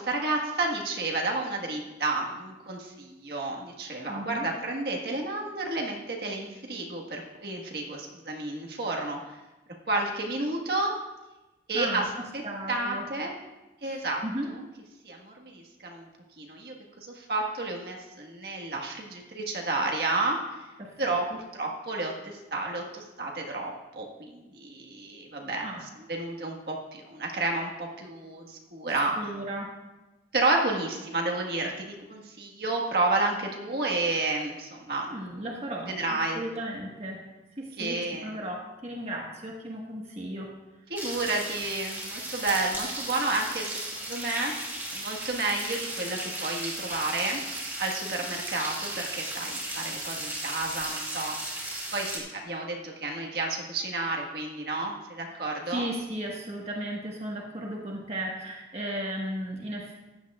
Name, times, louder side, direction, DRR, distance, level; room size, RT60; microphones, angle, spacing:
voice 1, 0.0-9.2 9.9-10.9 11.7-12.0 12.3-12.4 12.7-13.3 13.8-14.2 15.0-16.1 16.4-20.6 21.0-21.2 21.5-25.6 26.1-29.3 30.3-35.1 35.9-36.4 37.8-38.3 40.9-51.4 51.9-55.9, right 2 dB, 65° right, 0 dB, 1.6 m, -31 dB
voice 2, 4.1-4.5 11.7-12.0 12.4-13.0 13.8-14.5 20.8-21.4 25.6-25.8 29.2-29.7 35.1-37.2 37.6-40.5 55.7-60.0, right 1 dB, 35° right, -2 dB, 1.5 m, -35 dB
sound 1, 41.0-52.2, right 1 dB, 10° right, 2.4 m, -35 dB
14.5 x 11.0 x 2.4 m, 1.1 s
head